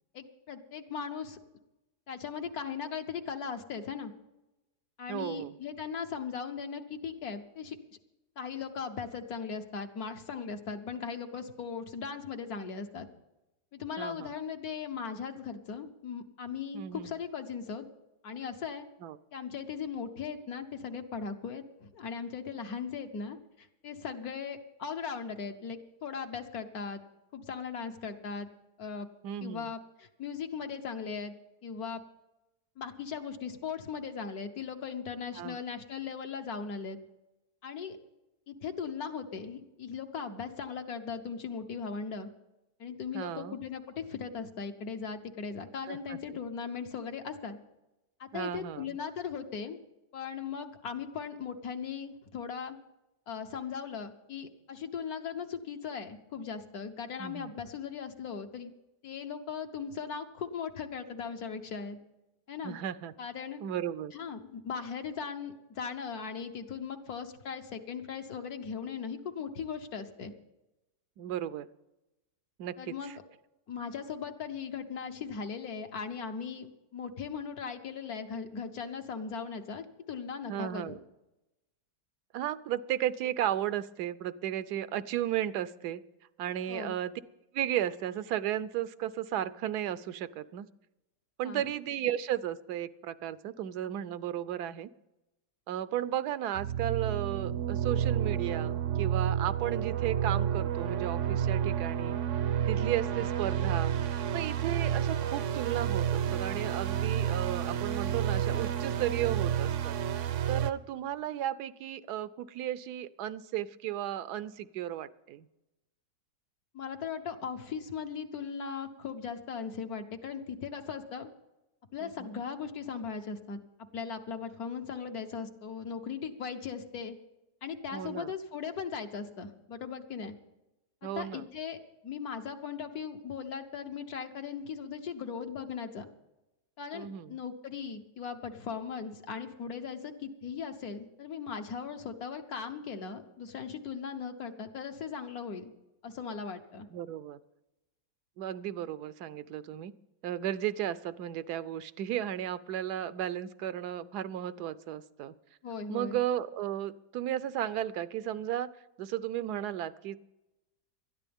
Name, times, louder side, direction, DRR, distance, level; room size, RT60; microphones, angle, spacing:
voice 1, 0.1-1.4 2.1-4.1 5.0-7.8 8.4-13.1 13.7-17.9 18.2-18.9 19.3-27.0 27.3-28.5 28.8-29.1 29.4-31.3 31.6-32.0 32.8-37.0 37.6-38.0 38.5-42.3 42.8-47.6 48.2-49.8 50.1-52.8 53.3-58.7 59.0-62.0 62.5-62.8 63.2-63.6 64.1-70.3 72.8-73.1 73.7-81.0 86.7-86.9 91.4-91.6 116.7-121.3 121.9-123.6 123.9-127.2 127.6-130.4 131.0-136.1 136.8-145.7 146.0-146.9 155.6-156.2, left 6 dB, 70° left, 6 dB, 1.6 m, -38 dB
voice 2, 5.1-5.5 14.0-14.3 16.7-17.1 19.0-19.2 29.2-29.7 35.4-35.6 43.1-43.6 45.9-46.2 48.3-49.0 57.2-57.5 62.6-63.1 63.6-64.1 71.2-71.7 72.6-73.2 80.5-81.0 82.3-86.0 86.4-87.1 87.5-90.7 91.4-94.9 95.7-102.2 102.7-103.9 104.3-115.5 122.0-122.1 127.9-128.3 131.0-131.4 136.9-137.3 146.9-147.4 148.4-149.9 150.2-155.3 155.9-158.7 159.0-160.2, right 11 dB, 80° right, 15 dB, 1.2 m, -34 dB
sound 1, 96.6-110.7, right 9 dB, 60° right, 0.8 m, -30 dB
19.0 x 13.0 x 3.5 m, 0.96 s
omnidirectional pair, 1.7 m